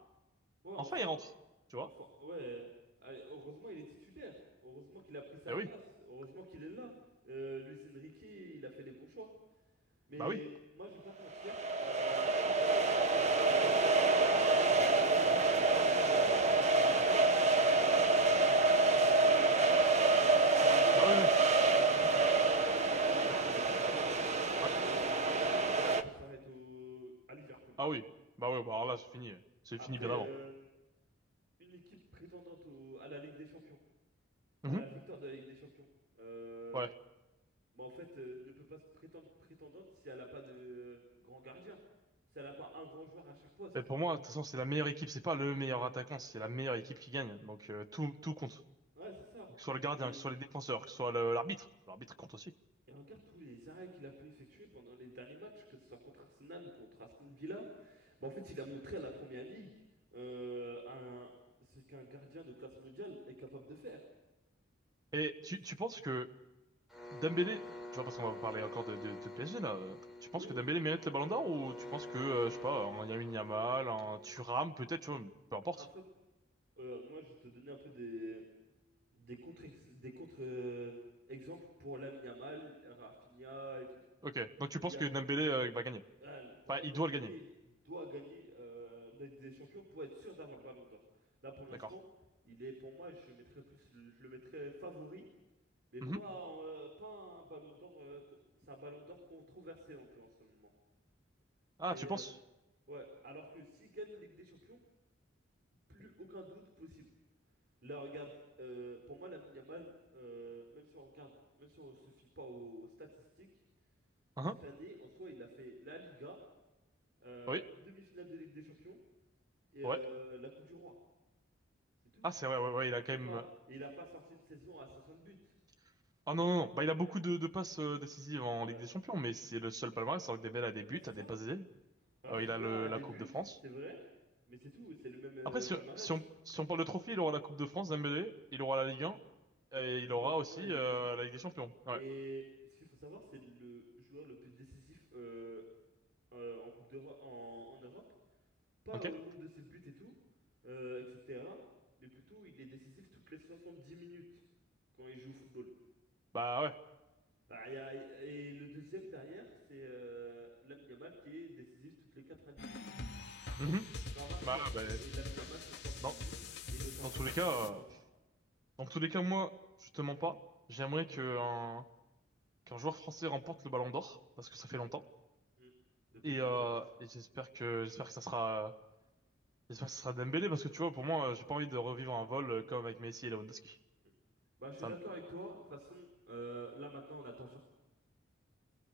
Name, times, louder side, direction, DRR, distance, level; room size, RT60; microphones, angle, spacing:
voice 1, 0.6-1.2 1.8-2.7 3.0-5.8 6.0-6.9 7.2-9.3 10.1-14.6 15.2-17.3 17.7-20.0 20.6-22.3 23.0-23.9 24.7-27.8 28.8-28.9 29.8-30.5 31.6-33.8 34.7-35.9 36.2-36.8 37.7-41.8 42.3-43.8 49.0-49.5 50.0-50.2 52.9-59.7 60.1-61.3 61.6-64.0 70.3-70.7 75.8-75.9 76.8-78.4 79.1-81.0 81.3-84.0 84.8-85.0 86.2-87.5 87.8-91.0 91.4-92.0 92.4-95.2 95.9-98.2 98.6-100.7 101.9-102.2 102.9-104.8 105.9-107.1 107.8-111.3 111.6-113.5 114.6-116.4 117.2-119.0 119.7-120.9 122.1-122.2 123.2-123.4 123.7-125.5 126.3-126.5 128.7-128.8 131.2-131.3 132.2-134.0 134.5-136.1 139.7-141.3 141.9-145.6 146.3-148.0 148.8-150.1 150.6-151.6 152.0-154.4 155.0-155.7 157.5-162.9 164.1-166.3 166.7-167.8 175.6-175.7 176.1-176.8 184.6-187.6, right 1 dB, 55° right, 4 dB, 4.4 m, -48 dB
sound 1, 11.3-26.0, right 3 dB, 35° right, 1.5 m, -28 dB
voice 2, 20.9-21.3 24.6-24.7 27.8-28.0 28.4-29.4 29.6-30.3 34.6-34.8 36.7-36.9 43.7-48.6 49.6-52.5 65.1-66.3 67.1-67.6 67.9-70.0 70.3-75.8 84.2-86.0 86.7-87.3 96.0-96.2 101.8-102.3 114.4-114.6 117.5-117.6 119.8-120.0 122.2-123.4 126.3-131.6 132.3-133.0 133.3-133.5 135.5-136.2 136.5-139.2 139.7-142.0 156.3-156.7 163.6-163.9 164.4-165.0 166.0-166.1 167.0-167.8 168.8-169.5 169.8-170.4 170.7-171.8 172.7-175.0 176.2-178.7 179.7-183.8 184.8-184.9, right 1 dB, 20° right, 9 dB, 1.4 m, -38 dB
Zap Radio, 66.9-74.7, left 1 dB, ahead, 4.5 m, -48 dB
sound 2, 162.6-167.7, left 2 dB, 60° left, 2.9 m, -44 dB
28.5 x 22.0 x 6.8 m, 1.0 s
head